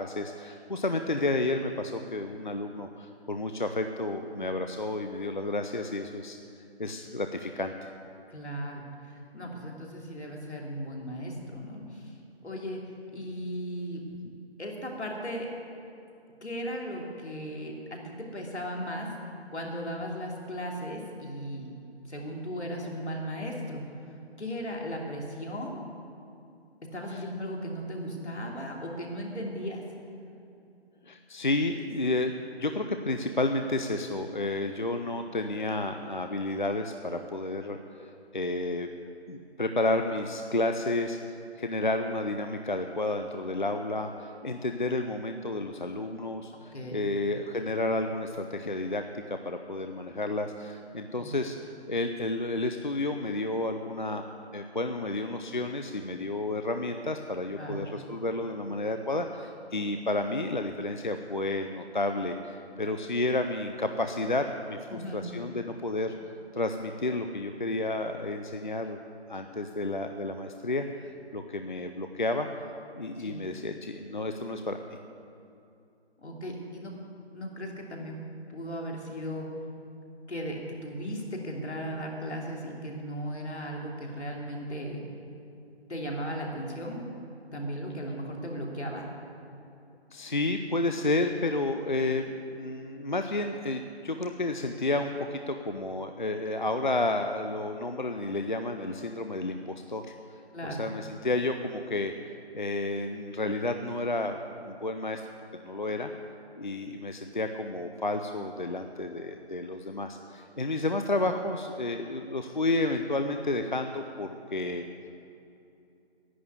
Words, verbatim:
clases. Justamente el día de ayer me pasó que un alumno con mucho afecto me abrazó y me dio las gracias y eso es, es gratificante. Claro. No, pues entonces sí debe ser un buen maestro, ¿no? Oye, y esta parte, ¿qué era lo que a ti te pesaba más cuando dabas las clases y según tú eras un mal maestro? ¿Qué era? ¿La presión? ¿Estabas haciendo algo que no te gustaba o que no entendías? Sí, eh, yo creo que principalmente es eso. Eh, yo no tenía habilidades para poder eh, preparar mis clases, generar una dinámica adecuada dentro del aula, entender el momento de los alumnos, Okey. eh, generar alguna estrategia didáctica para poder manejarlas. Entonces, el, el- el estudio me dio alguna, eh, bueno, me dio nociones y me dio herramientas para yo poder Claro. resolverlo de una manera adecuada y para mí la diferencia fue notable, pero sí era mi incapacidad, mi frustración de no poder transmitir lo que yo quería enseñar antes de la, de la maestría, lo que me bloqueaba y, y me Sí. decía, "Chin, no, esto no es para mí". Okey, ¿y no no crees que también pudo haber sido que de que tuviste que entrar a dar clases y que no era algo que realmente te llamaba la atención? ¿También lo que a lo mejor te bloqueaba? Sí, puede ser, pero, eh, mm, más bien, eh, yo creo que sentía un poquito como, eh, eh, ahora lo nombran y le llaman el síndrome del impostor. O sea, Claro. me sentía yo como que, eh, en realidad no era un buen maestro, porque no lo era, y me sentía como falso delante de de los demás. En mis demás trabajos, eh, los fui eventualmente dejando porque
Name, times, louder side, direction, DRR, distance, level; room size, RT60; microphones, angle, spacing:
voice 1, 0.0-6.4 6.8-7.9 27.1-27.2 31.1-38.9 39.3-54.3 54.5-66.1 66.5-69.0 69.3-72.5 73.0-74.8 90.1-100.4 100.8-105.2 105.5-106.1 106.6-114.8, left 2 dB, 45° left, 6 dB, 0.6 m, -31 dB
voice 2, 8.3-12.1 12.4-12.8 13.1-14.0 14.6-15.5 16.4-19.1 19.5-21.7 22.1-23.8 24.4-25.8 26.8-29.8 46.7-47.1 51.2-51.3 57.6-57.9 64.9-65.3 73.2-73.4 76.2-76.9 77.3-78.2 78.5-79.5 80.3-85.0 85.9-87.0 87.5-89.1 100.5-100.8, equal, 80° left, -1 dB, 3.2 m, -36 dB
11.0 x 9.1 x 9.6 m, 2.6 s
figure-of-eight pair, 180°, 33 cm